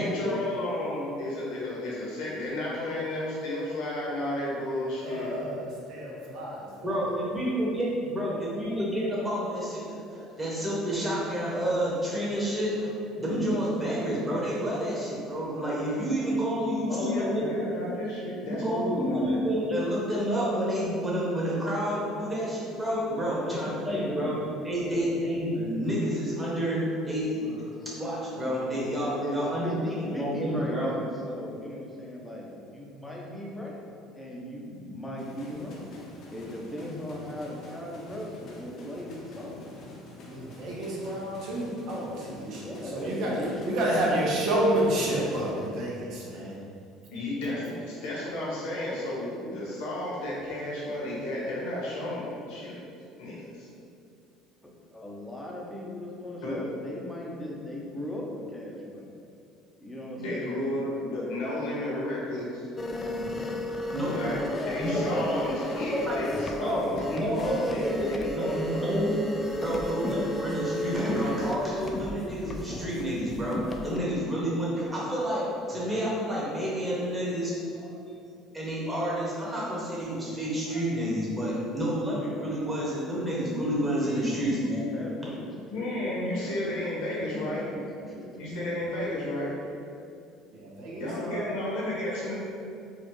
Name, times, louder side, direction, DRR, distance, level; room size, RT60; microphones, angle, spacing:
voice 1, 0.0-5.3 16.9-19.4 47.1-52.8 53.2-53.7 56.4-56.6 60.1-62.7 64.0-64.4 64.6-69.0 85.7-87.6 88.4-89.5 91.0-92.3, left 1 dB, 85° left, -6 dB, 1.2 m, -32 dB
voice 2, 5.0-6.9 40.3-46.6 90.5-91.5, right 1 dB, 65° right, -4 dB, 0.8 m, -30 dB
voice 3, 6.8-17.4 18.4-24.4 24.6-30.9 63.9-64.1 64.8-65.4 65.9-66.2 66.6-69.2 69.6-77.9 78.5-84.9 88.4-88.5, equal, 15° right, -7 dB, 1.2 m, -29 dB
voice 4, 23.4-24.4 24.9-25.2 29.0-33.8 34.1-35.9 36.3-39.7 42.5-44.4 54.6-59.1 59.8-60.7 64.0-65.4 84.3-86.2 86.4-86.8 87.2-89.2, left 1 dB, 5° left, -3 dB, 0.7 m, -38 dB
sound 1, 35.2-45.7, left 1 dB, 55° left, 0.7 m, -47 dB
sound 2, 62.8-74.0, left 1 dB, 25° left, 0.3 m, -34 dB
4.2 x 2.5 x 3.1 m, 2.5 s
cardioid pair, 110°, 0 cm